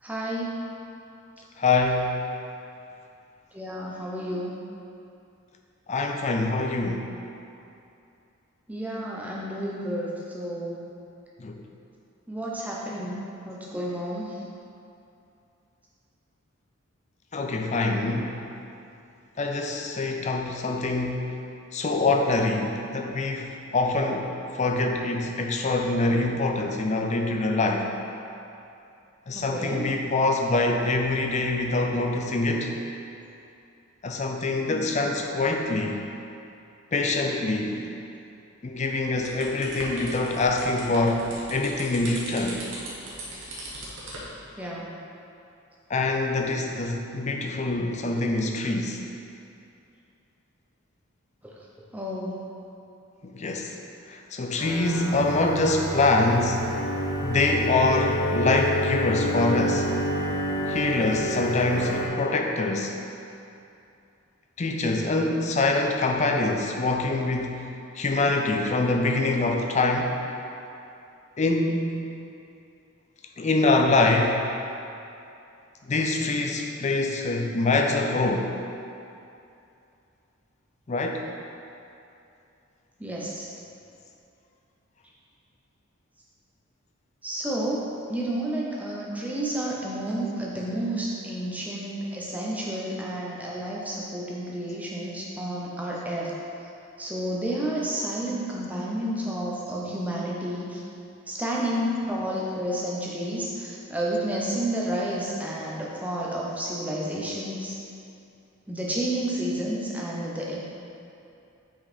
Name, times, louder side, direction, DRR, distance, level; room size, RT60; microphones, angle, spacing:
voice 1, 0.0-0.6 3.5-4.5 8.7-10.8 12.3-13.2 13.4-14.4 29.3-29.9 34.7-35.0 44.6-44.9 51.9-52.4 83.0-83.5 87.2-96.3 97.0-100.8 101.3-107.8 108.7-110.6, right 1 dB, 5° right, -4 dB, 0.7 m, -30 dB
voice 2, 1.6-2.3 5.9-7.1 11.4-11.6 17.3-18.5 19.4-21.4 21.7-27.9 29.3-32.7 34.0-36.1 36.9-37.9 38.6-42.6 45.9-49.0 53.3-53.8 54.1-56.8 57.2-59.9 60.7-63.0 64.6-70.2 71.4-72.1 73.4-74.5 75.9-78.6 80.9-81.3, left 2 dB, 30° left, 3 dB, 0.4 m, -25 dB
sound 1, 39.2-44.3, right 1 dB, 60° right, 1.3 m, -38 dB
sound 2, 54.6-62.1, equal, 65° left, 1.2 m, -28 dB
5.5 x 5.4 x 4.2 m, 2.7 s
head